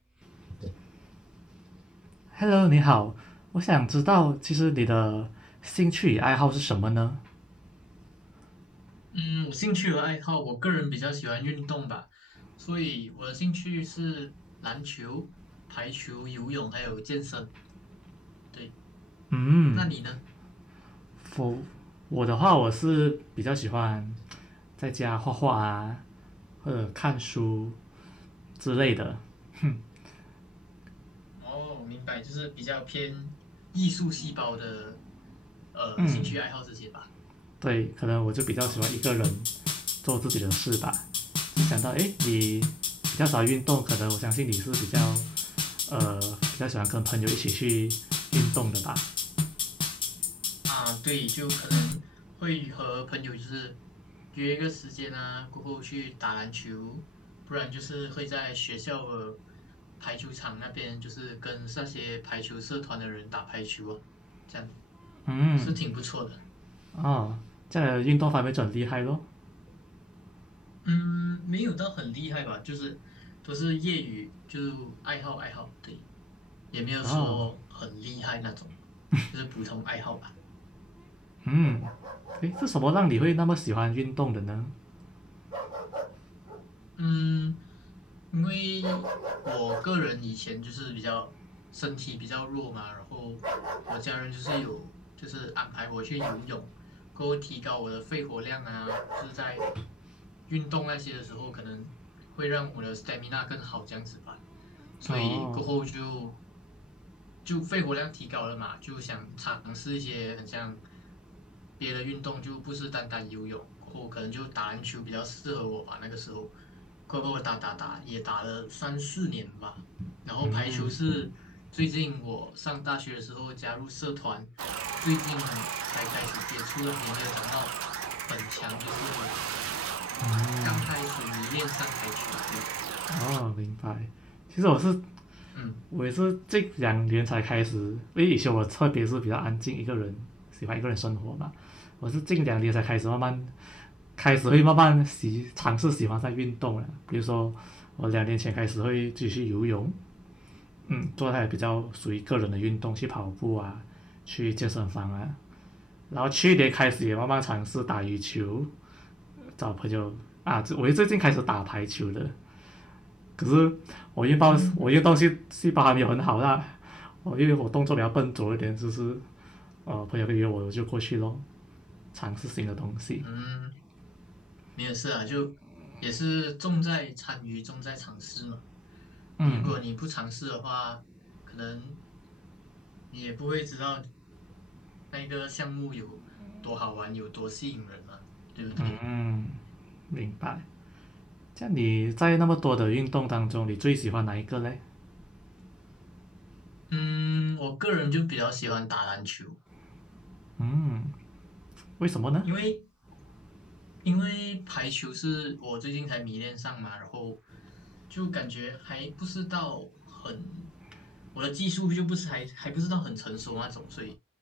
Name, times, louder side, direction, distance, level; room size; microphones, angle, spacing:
voice 1, 2.4-3.1 3.5-5.3 5.6-7.2 19.3-19.8 21.3-21.6 22.1-24.2 24.8-26.0 26.7-27.7 28.6-29.2 29.6-29.8 36.0-36.3 37.6-39.5 40.0-41.0 41.6-42.7 43.2-45.2 45.9-48.0 48.3-49.0 65.3-65.8 67.0-67.4 67.7-69.2 77.0-77.5 79.1-79.3 81.5-81.9 82.4-84.6 105.1-105.6 120.4-121.2 130.2-130.9 133.1-134.1 134.6-135.1 135.9-140.2 140.6-141.5 142.0-143.5 144.2-147.5 148.0-150.0 150.9-153.8 154.3-155.3 156.1-158.7 159.6-160.2 160.5-162.3 163.4-169.2 169.9-171.4 172.2-173.2 179.4-179.8 188.7-189.5 190.1-190.6 191.6-194.8 200.6-201.1 202.0-202.5, right 1 dB, 5° right, 0.4 m, -26 dB
voice 2, 9.1-14.3 14.6-15.3 15.7-17.5 18.5-18.8 19.7-20.3 31.4-33.3 33.7-35.0 35.7-37.1 38.6-38.9 50.7-52.0 52.4-53.7 54.3-57.0 57.5-59.3 60.0-64.0 64.5-64.8 65.6-66.4 70.8-76.1 76.7-78.8 79.3-80.3 87.0-87.7 88.3-89.1 89.4-91.3 91.7-93.4 93.9-94.9 95.2-96.7 97.2-99.7 100.5-101.9 102.3-104.4 105.0-106.3 107.5-110.8 111.8-116.6 117.1-119.8 120.3-121.3 121.7-124.5 125.0-128.0 128.2-129.3 130.6-132.6 135.5-135.8 164.3-164.9 173.2-173.8 174.8-175.5 176.0-178.6 179.4-181.0 181.5-182.0 183.1-184.1 185.1-186.1 186.6-188.2 188.5-189.0 196.9-199.6 202.5-202.8 204.0-207.4 208.1-210.7 211.3-214.1, left 2 dB, 75° left, 1.2 m, -33 dB
sound 1, 38.4-51.9, left 4 dB, 25° left, 0.7 m, -30 dB
Bark, 81.6-82.7 85.5-86.1 86.5-86.6 88.8-89.9 93.4-94.1 94.4-94.7 96.2-96.5 98.9-99.8, right 1 dB, 20° right, 1.8 m, -35 dB
sound 2, 124.6-133.4, right 7 dB, 80° right, 0.5 m, -34 dB
5.8 x 3.7 x 2.2 m
head